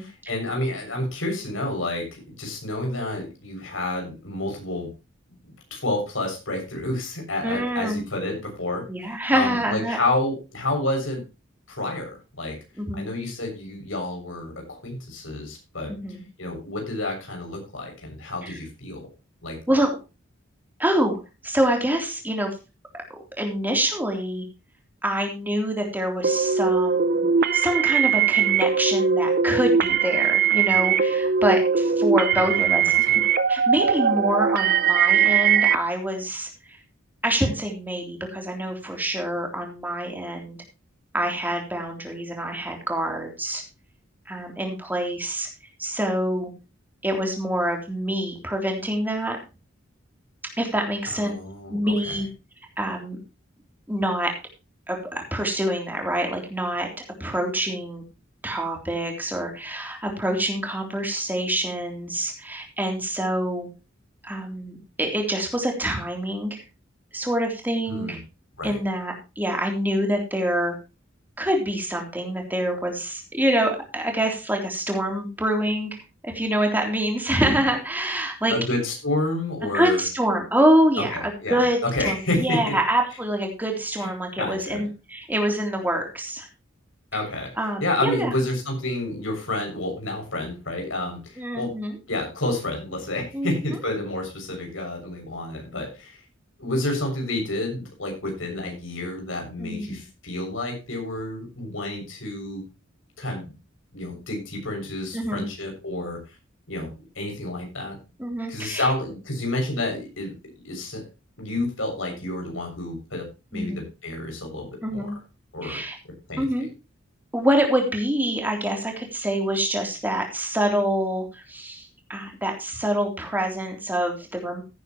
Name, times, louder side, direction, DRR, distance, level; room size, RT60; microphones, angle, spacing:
voice 1, 0.0-4.9 5.7-11.2 11.7-12.6 13.0-15.9 16.4-19.0 19.4-19.6 32.3-33.2 51.1-52.2 67.9-68.2 68.6-68.8 78.5-80.0 81.1-82.8 84.0-84.1 84.4-84.8 87.1-87.5 87.8-91.7 92.1-96.2 96.6-102.6 103.2-103.5 103.9-106.3 106.7-108.0 108.5-110.3 110.6-111.0 111.4-113.3 113.5-115.1 115.5-115.8 116.3-116.5, left 2 dB, 80° left, 2 dB, 6.9 m, -29 dB
voice 2, 7.4-8.0 8.9-10.0 12.8-13.1 15.9-16.2 18.4-18.5 19.7-20.0 20.8-21.2 21.4-22.5 23.4-24.4 25.0-27.2 27.5-32.8 33.1-33.2 33.5-36.8 37.2-40.6 41.1-43.6 44.3-45.5 45.8-46.5 47.0-49.4 50.6-51.3 51.7-52.3 52.8-53.2 53.9-54.3 54.9-56.9 57.2-58.0 58.4-63.7 64.2-66.6 67.1-68.2 68.6-70.8 71.4-78.5 79.7-86.5 87.6-88.3 91.4-91.9 93.3-93.8 99.6-100.0 105.1-105.4 108.2-108.9 113.5-113.8 114.8-115.1 115.6-115.9 116.4-116.7 117.3-124.6, right 1 dB, 10° right, 2 dB, 3.4 m, -26 dB
Scary Warehouse, 26.2-35.8, right 7 dB, 50° right, 0.6 m, -20 dB
15.5 x 9.8 x 3.1 m, 0.29 s
head